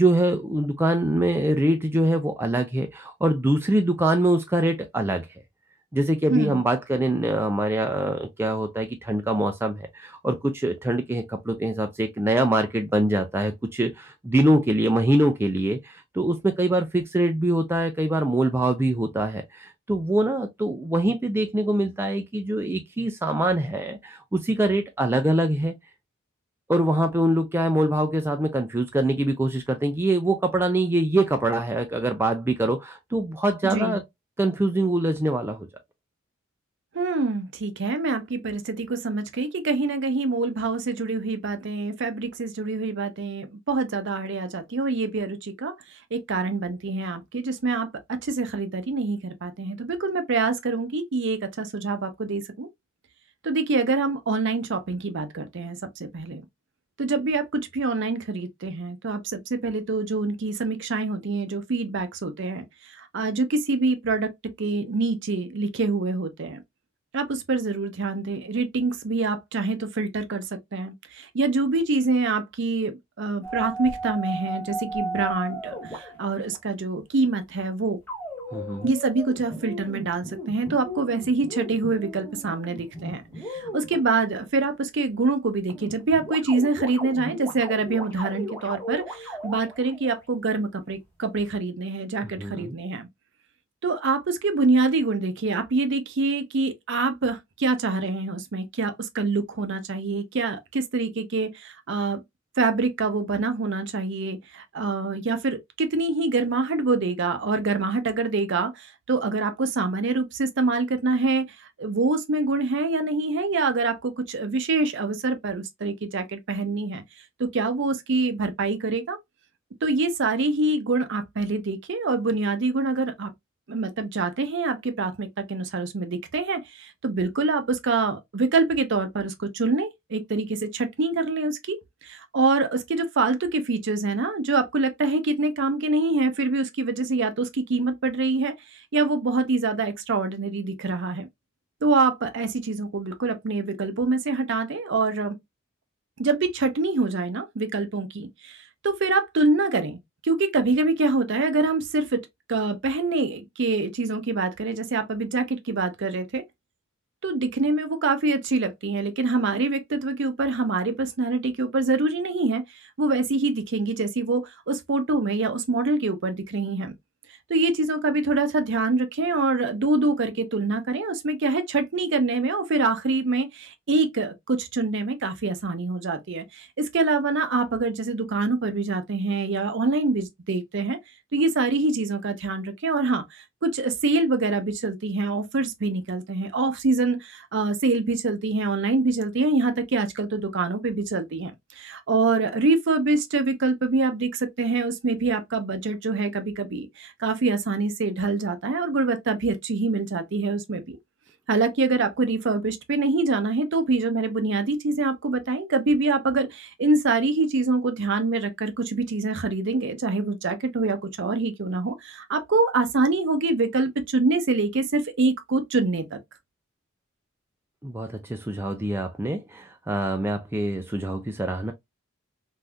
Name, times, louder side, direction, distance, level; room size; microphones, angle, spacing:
voice 1, 0.0-5.3 5.9-25.7 26.7-34.0 34.4-35.7 78.5-78.9 92.4-92.8 217.8-221.7, right 1 dB, 10° right, 0.3 m, -24 dB
voice 2, 33.6-34.0 36.9-52.7 53.4-56.4 57.0-64.3 64.6-66.6 67.1-78.0 78.8-93.1 93.8-102.2 102.6-111.5 111.8-117.0 117.4-119.2 119.8-123.3 123.7-131.8 132.0-141.3 141.8-145.3 146.2-152.2 152.5-156.4 157.2-162.6 163.0-166.9 167.5-181.0 181.3-201.0 201.5-216.2, right 3 dB, 55° right, 0.6 m, -25 dB
sound 1, 73.4-76.6 78.1-84.5 85.7-90.2, right 1 dB, 10° left, 1.2 m, -36 dB
3.5 x 2.6 x 2.2 m
head